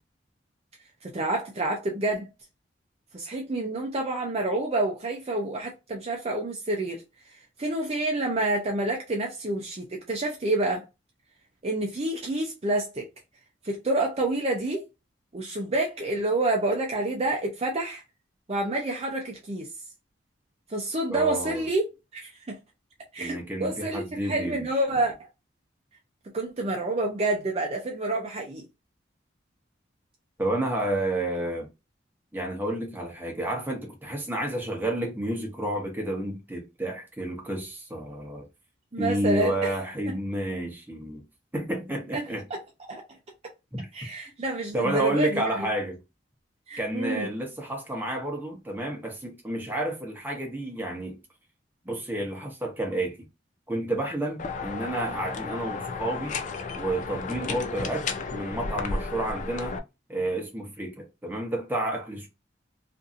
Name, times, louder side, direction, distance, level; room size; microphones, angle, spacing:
voice 1, 1.0-2.3 3.1-7.0 7.6-10.8 11.6-13.1 13.6-14.8 15.3-18.0 18.5-19.7 20.7-21.8 22.1-22.6 23.1-25.1 26.3-28.7 38.9-39.7 40.1-40.2 42.1-42.6 42.9-43.0 43.9-45.7 46.7-47.3, right 2 dB, 35° right, 0.5 m, -28 dB
voice 2, 21.1-21.6 23.2-24.7 30.4-31.7 32.3-38.4 39.0-41.2 41.5-42.5 43.7-44.1 44.7-46.0 46.8-51.2 51.8-53.3 53.7-56.4 56.8-59.8 60.1-62.3, right 1 dB, 10° right, 0.8 m, -30 dB
sound 1, 54.4-59.8, left 4 dB, 40° left, 0.3 m, -33 dB
2.6 x 2.6 x 2.4 m
head